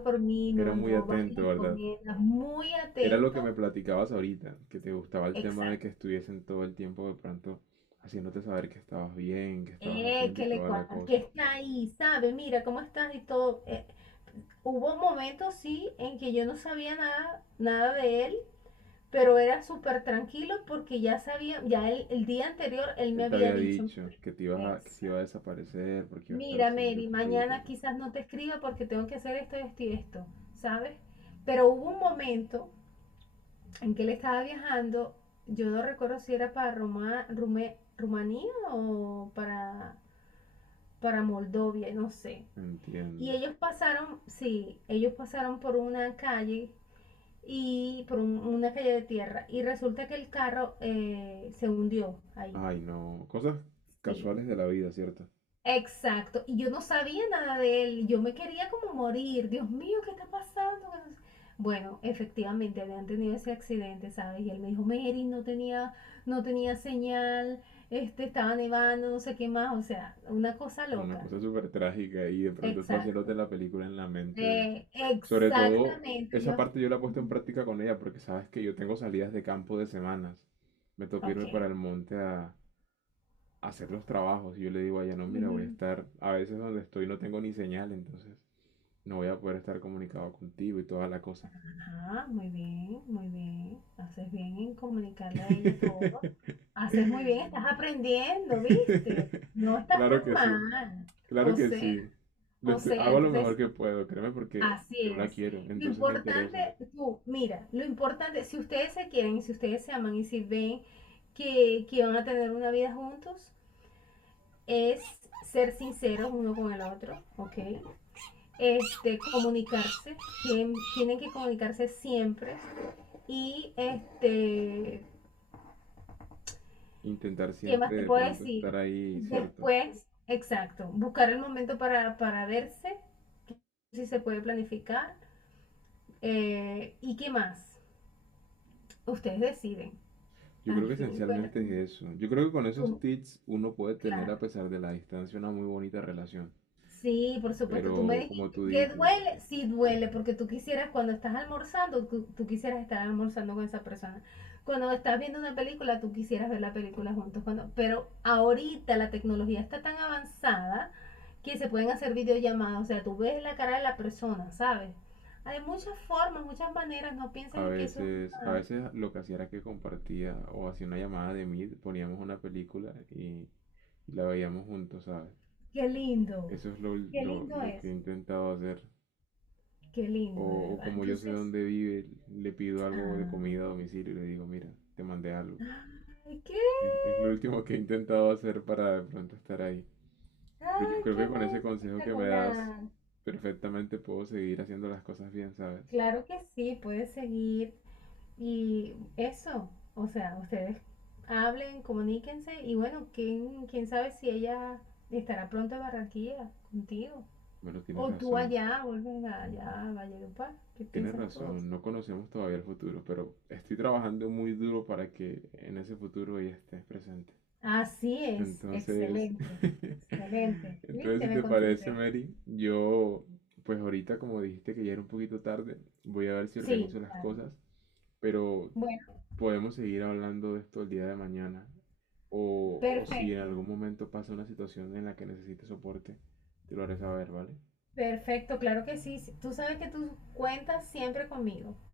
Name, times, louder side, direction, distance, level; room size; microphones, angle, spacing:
voice 1, 0.0-1.2 1.6-3.4 5.3-5.7 9.8-18.5 19.1-23.9 24.6-24.7 26.3-32.7 33.7-35.1 35.5-39.9 41.0-42.4 43.2-46.7 47.5-52.6 54.1-54.3 55.6-71.3 72.6-73.1 74.4-75.2 75.5-76.6 77.2-77.3 81.2-81.6 85.3-85.8 91.6-96.0 96.8-99.2 99.6-101.1 101.4-101.9 102.7-103.4 104.6-105.3 105.8-113.5 114.7-115.1 115.4-117.9 118.6-123.0 123.3-125.1 125.5-125.7 126.5-126.6 127.7-128.7 129.1-130.0 130.3-133.0 133.9-135.2 136.2-137.6 139.1-139.9 140.7-141.7 142.8-143.0 144.0-144.3 147.0-148.4 148.7-168.1 168.3-168.6 175.7-176.6 177.1-178.0 179.9-181.3 182.9-183.7 185.6-186.0 186.3-187.3 190.6-191.6 192.0-192.9 195.9-197.7 198.4-200.8 201.3-204.8 205.1-207.2 207.9-211.6 217.6-219.6 220.2-221.5 221.8-221.9 226.6-227.4 228.8-229.0 232.8-233.6 238.0-241.7, left 4 dB, 20° left, 0.8 m, -32 dB
voice 2, 0.6-1.8 3.0-7.6 8.0-11.1 23.2-27.6 42.6-43.3 52.5-53.7 54.0-55.3 71.0-74.7 75.3-75.9 76.3-80.4 81.0-82.5 83.6-88.4 89.1-91.5 95.3-96.6 96.9-97.7 98.5-100.6 101.3-102.1 102.6-104.7 105.1-106.7 127.0-128.4 128.6-129.7 140.4-146.5 146.8-147.0 147.7-149.1 167.5-173.5 174.1-175.3 176.5-178.9 179.8-179.9 180.4-185.6 186.8-189.9 190.8-192.6 193.3-195.9 207.6-208.5 210.9-217.2 218.4-223.4 223.7-227.5 228.2-228.7 229.4-231.7 232.3-236.2 236.7-237.6, right 6 dB, 35° right, 0.5 m, -34 dB
sound 1, 114.7-117.2 117.4-117.5 117.8-117.9 118.1-121.5, right 8 dB, 70° right, 0.7 m, -41 dB
2.4 x 2.2 x 3.4 m
cardioid pair, 90°, 30 cm